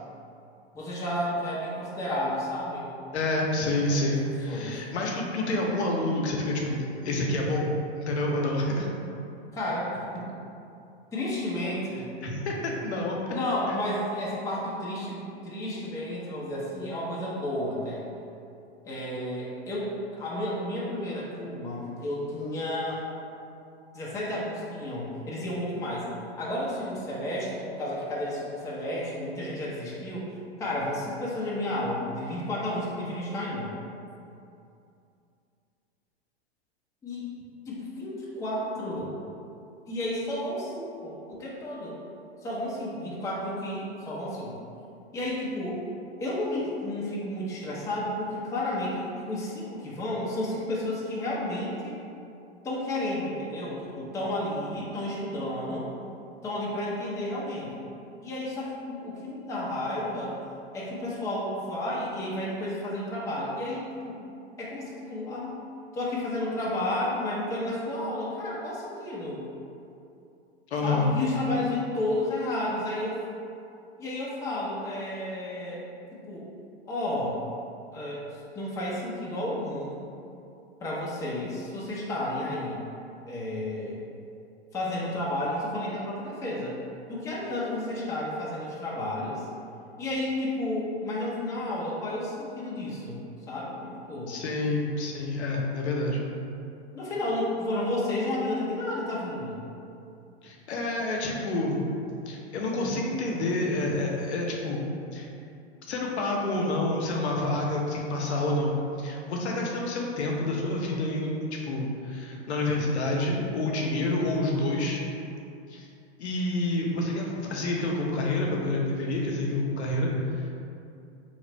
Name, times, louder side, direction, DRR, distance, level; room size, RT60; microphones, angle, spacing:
voice 1, 0.7-2.9 4.0-4.2 4.5-4.8 9.5-10.3 11.1-12.1 13.3-18.1 18.8-23.1 23.9-26.1 26.4-30.3 30.6-33.7 37.0-37.3 37.7-39.1 39.9-42.0 42.4-44.5 45.1-45.8 46.2-52.0 52.6-55.9 56.4-57.7 58.2-60.4 60.7-64.2 64.6-65.6 65.9-69.4 70.8-73.2 74.0-75.8 76.3-76.4 76.8-77.4 77.9-79.9 80.8-82.8 83.3-84.0 84.7-86.8 87.1-89.5 90.0-93.2 93.5-94.4 96.9-99.6, left 1 dB, 10° left, -7 dB, 0.6 m, -32 dB
voice 2, 3.1-7.7 7.9-8.9 12.2-13.3 70.7-71.0 94.3-96.2 100.4-101.8 102.3-104.9 105.1-105.3 105.9-111.3 111.6-115.0 115.7-115.9 116.2-120.6, left 2 dB, 80° left, -1 dB, 0.8 m, -28 dB
3.0 x 2.4 x 4.3 m, 2.6 s
hypercardioid pair, 115°, 33 cm